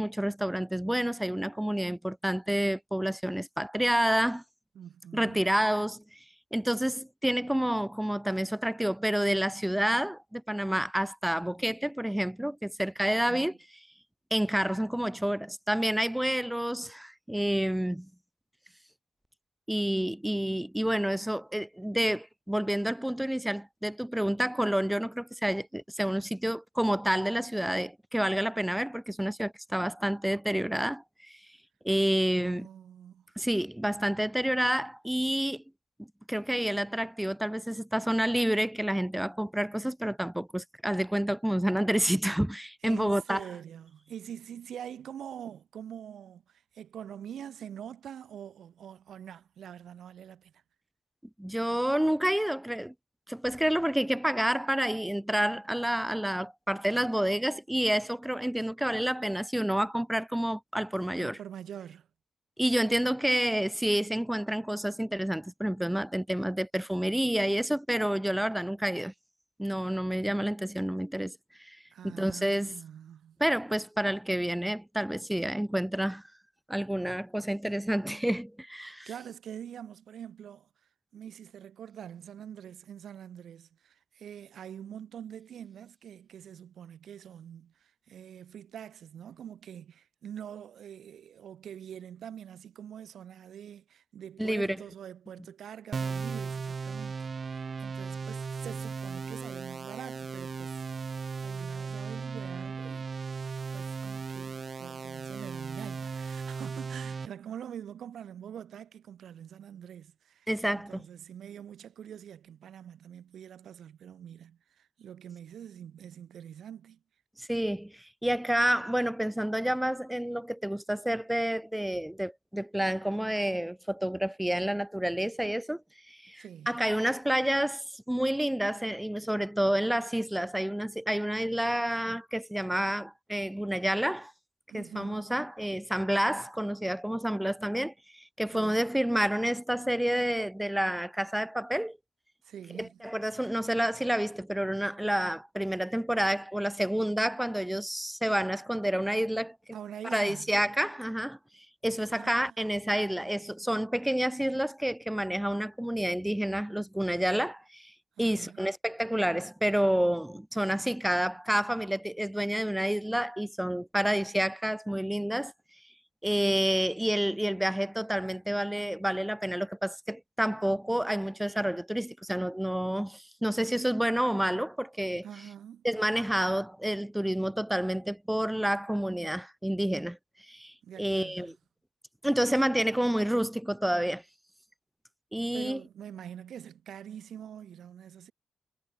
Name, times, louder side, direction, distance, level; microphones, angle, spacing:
voice 1, 0.0-4.4 5.1-6.2 6.5-13.5 14.3-18.1 19.7-31.4 31.8-32.7 33.4-35.6 36.0-43.4 51.4-52.9 53.3-61.4 62.6-69.1 69.6-71.3 71.6-71.8 72.0-72.7 73.4-76.2 76.7-79.1 94.4-94.8 110.5-111.0 117.4-125.8 126.1-134.3 134.7-142.0 142.8-149.6 150.1-151.4 151.8-157.9 158.2-165.5 166.2-175.2 175.8-180.2 180.5-181.5 182.2-184.2 185.3-185.8, right 1 dB, 5° right, 0.7 m, -29 dB
voice 2, 4.7-5.4 13.3-13.6 32.4-33.3 42.8-50.6 61.2-62.1 69.8-70.0 71.9-73.4 78.8-80.7 81.1-100.8 101.4-103.1 103.7-117.0 126.4-126.8 131.9-132.0 134.7-135.3 138.5-138.8 142.4-143.0 149.7-150.5 152.1-152.5 158.2-158.6 175.2-175.9 180.8-181.5 185.5-188.3, right 9 dB, 80° right, 1.6 m, -45 dB
sound 1, 95.9-107.3, right 5 dB, 40° right, 0.3 m, -36 dB
wide cardioid pair, 145°, 0 cm